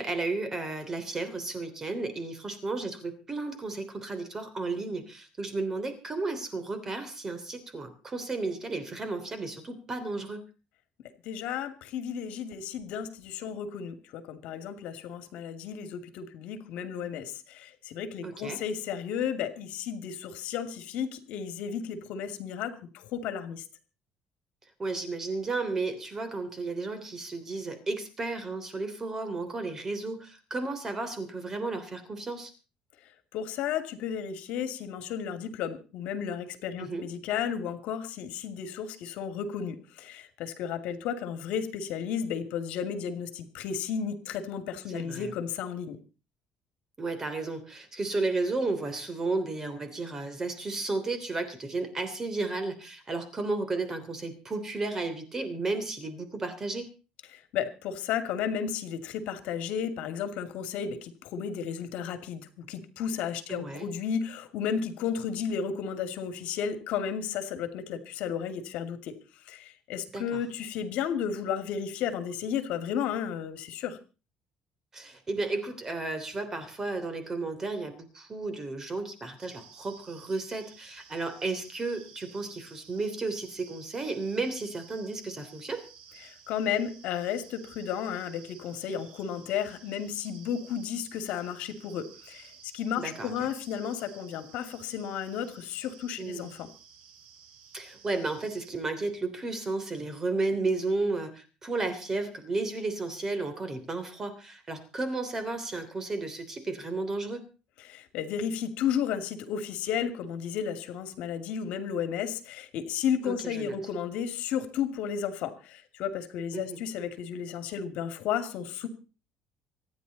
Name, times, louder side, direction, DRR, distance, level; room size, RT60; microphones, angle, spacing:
voice 1, 0.0-10.4 18.2-18.6 24.8-32.5 36.8-37.1 44.9-45.3 47.0-56.9 63.5-63.9 70.1-70.4 74.9-85.8 93.0-93.3 96.2-96.5 97.7-107.4 113.3-113.8 116.5-116.8, right 3 dB, 20° right, 9 dB, 3.2 m, -33 dB
voice 2, 11.2-23.6 33.3-46.0 57.3-69.2 69.5-74.0 86.2-96.7 107.8-118.9, left 8 dB, 75° left, 9 dB, 2.5 m, -33 dB
sound 1, 79.4-98.7, right 7 dB, 75° right, 6.0 m, -54 dB
26.0 x 9.8 x 4.1 m, 0.34 s
cardioid pair, 150°, 2 cm